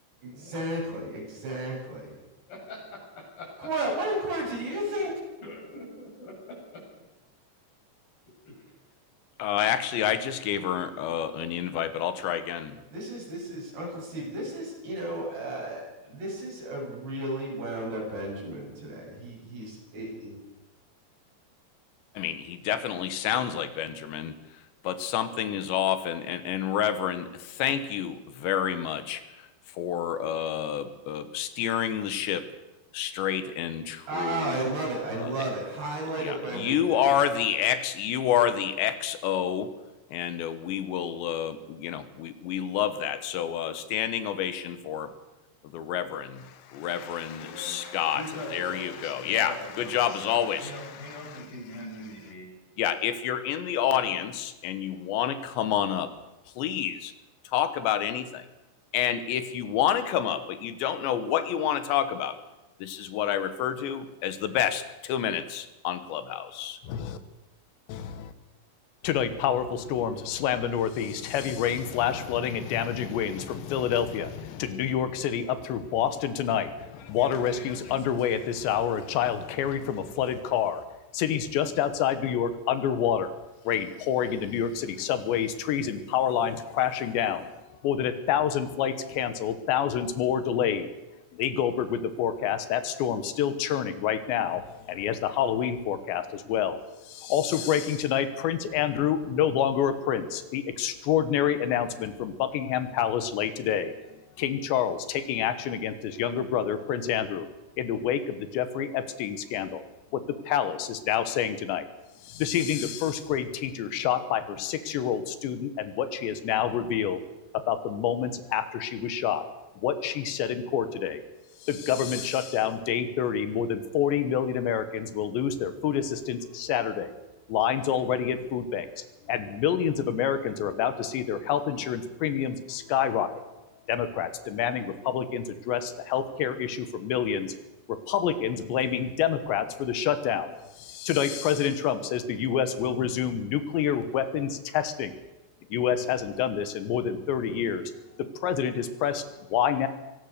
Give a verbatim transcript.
Exactly, exactly. Cora, what important do you think? Uh, actually, I just gave her uh, an invite, but I'll try again. This is, this is, Uncle Steve, this is, you know, uh, this is a really wound up Benjamin today. He, he's, it, it... I mean, he definitely sounds like Benjamin, but something is off, and, and, and Reverend, thank you very much for uh, uh, steering the ship straight and true. Ah, I love it. I love it. Highlight yeah, it. You are the X. You are the X O, and uh, we will. Uh, you know, we we love that. So, uh, standing ovation for the Reverend Reverend Scott. There you go. Yeah, good job as always. Yeah, if you're in the audience and you want to come on up, please talk about anything. And if you want to come up but you don't know what you want to talk about, this is what I refer to as the best two minutes on Clubhouse. Tonight, powerful storms slam the Northeast. Heavy rain, flash flooding, and damaging winds from Philadelphia to New York City up through Boston tonight. Water rescues underway at this hour. A child carried from a flooded car. Cities just outside New York underwater. Rain pouring into New York City subways, trees and power lines crashing down. More than a thousand flights canceled, thousands more delayed. Lee Goldberg with the forecast. That storm still churning right now, and he has the Halloween forecast as well. Also breaking tonight, Prince Andrew, no longer a prince. The extraordinary announcement from Buckingham Palace late today. King Charles taking action against his younger brother, Prince Andrew, in the wake of the Jeffrey Epstein scandal. What the palace is now saying tonight. This evening, the first grade teacher shot by her six-year-old student, and what she has now revealed about the moments after she was shot, what she said in court today. The government shutdown, day thirty, more than forty million Americans will lose their food assistance Saturday. Lines already at food banks, and millions of Americans are about to see their health insurance premiums skyrocket. Democrats demanding Republicans address the health care issue for millions. Republicans blaming Democrats for the shutdown. Tonight, President Trump says the U S will resume nuclear weapons testing. The U S hasn't done this in more than thirty years. The president has pressed why now.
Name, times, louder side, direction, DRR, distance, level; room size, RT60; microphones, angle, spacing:
voice 1, 0.2-2.1 3.6-5.1 12.9-20.4 34.1-37.1, right 1 dB, 70° right, -2 dB, 10.0 m, -33 dB
voice 2, 2.5-3.7 5.4-6.6 8.5-8.6 47.4-47.8 48.1-52.5, left 1 dB, 55° left, -1 dB, 9.0 m, -42 dB
voice 3, 9.4-12.8 22.2-24.3 24.9-29.2 29.8-32.5 32.9-34.6 35.2-35.3 36.2-39.7 40.1-45.1 45.7-46.5 46.7-48.2 48.5-50.7 52.8-56.1 56.6-57.1 57.5-58.4 58.9-62.4 62.8-67.2 67.9-68.3 69.0-80.8 81.1-83.3 83.7-87.5 87.8-90.9 91.3-94.6 94.9-96.8 97.1-103.9 104.4-107.5 107.8-109.8 110.1-110.2 110.5-111.9 112.3-117.2 117.7-119.4 119.8-121.2 121.6-127.1 127.5-128.9 129.3-133.3 133.9-137.5 137.9-140.5 140.8-145.1 145.7-147.9 148.2-149.2 149.5-149.9, left 9 dB, 85° left, 11 dB, 3.5 m, -28 dB
24.0 x 17.5 x 6.7 m, 1.0 s
omnidirectional pair, 5.0 m